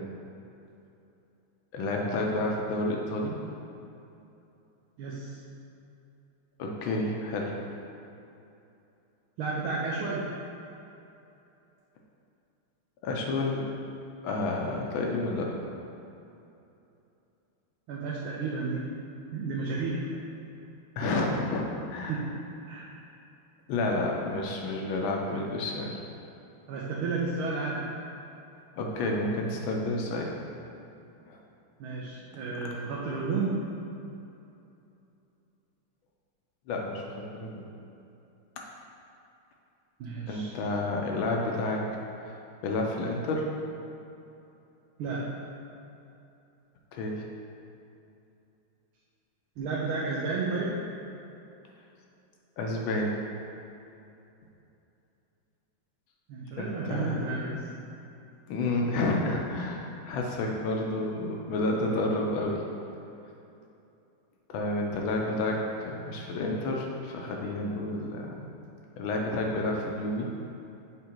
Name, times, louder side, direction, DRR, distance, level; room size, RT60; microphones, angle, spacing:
voice 1, 1.7-3.4 6.6-7.6 13.0-13.7 14.2-15.5 21.0-21.6 21.9-22.2 23.7-25.9 28.8-30.3 31.3-31.4 36.7-37.7 40.3-41.8 42.6-43.4 46.9-47.2 52.6-53.2 56.6-57.3 58.5-62.6 64.5-68.5 69.0-70.3, left 2 dB, 75° left, 0 dB, 1.5 m, -30 dB
voice 2, 5.0-5.4 9.4-10.3 17.9-18.9 19.3-20.1 22.1-22.2 22.7-22.9 26.7-27.9 31.8-33.6 40.0-40.5 45.0-45.3 49.6-50.7 56.3-57.7, right 4 dB, 80° right, -5 dB, 1.6 m, -32 dB
7.6 x 3.5 x 4.4 m, 2.8 s
omnidirectional pair, 2.3 m